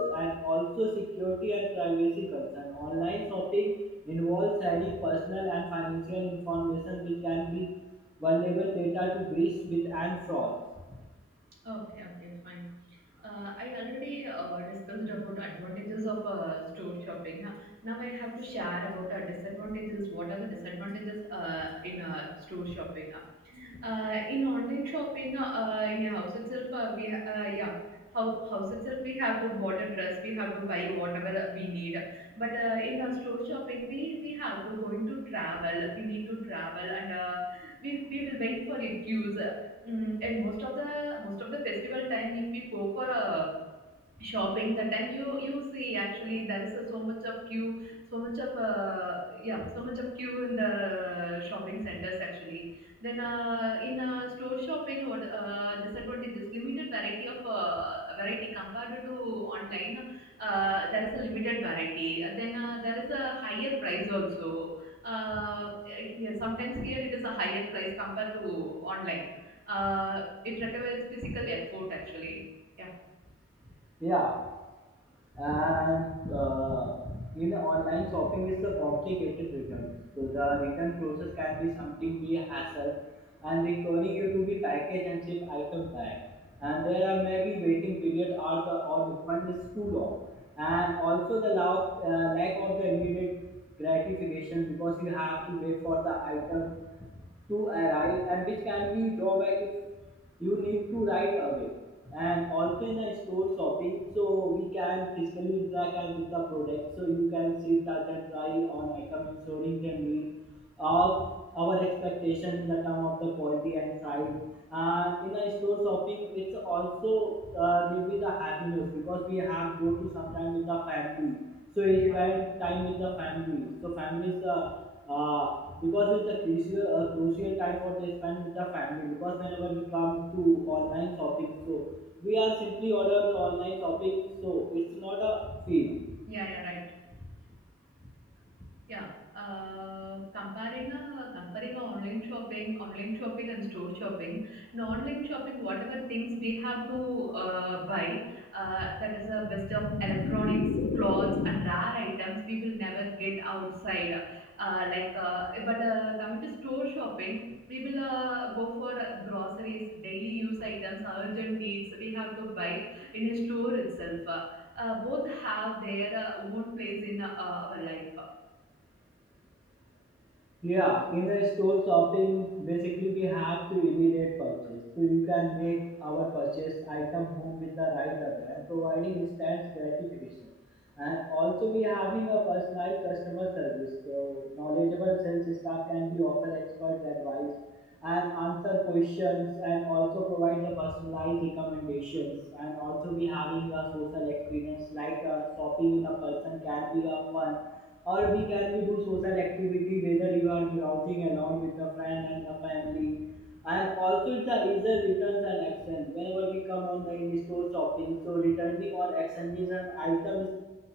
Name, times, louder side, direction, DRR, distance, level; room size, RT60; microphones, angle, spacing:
voice 1, 0.0-3.7 4.1-7.7 8.2-10.5 74.0-74.3 75.3-79.9 80.1-82.9 83.4-86.2 86.6-90.1 90.6-93.3 93.8-96.7 97.5-99.7 100.4-101.7 102.0-110.2 110.8-111.2 111.5-114.4 114.7-121.4 121.8-124.7 125.1-131.8 132.2-136.0 148.8-148.9 170.6-180.3 181.0-187.6 188.0-197.6 198.0-203.1 203.6-210.5, right 1 dB, 5° right, -7 dB, 1.2 m, -30 dB
voice 2, 11.6-12.8 13.2-27.8 28.1-39.5 39.8-43.5 44.2-52.6 53.0-72.4 72.8-72.9 122.0-122.1 136.3-136.9 138.9-139.1 139.3-150.6 150.9-168.2, right 1 dB, 45° right, -5 dB, 2.6 m, -34 dB
sound 1, 149.4-152.0, left 4 dB, 55° left, 0.4 m, -31 dB
8.3 x 4.0 x 5.9 m, 1.1 s
head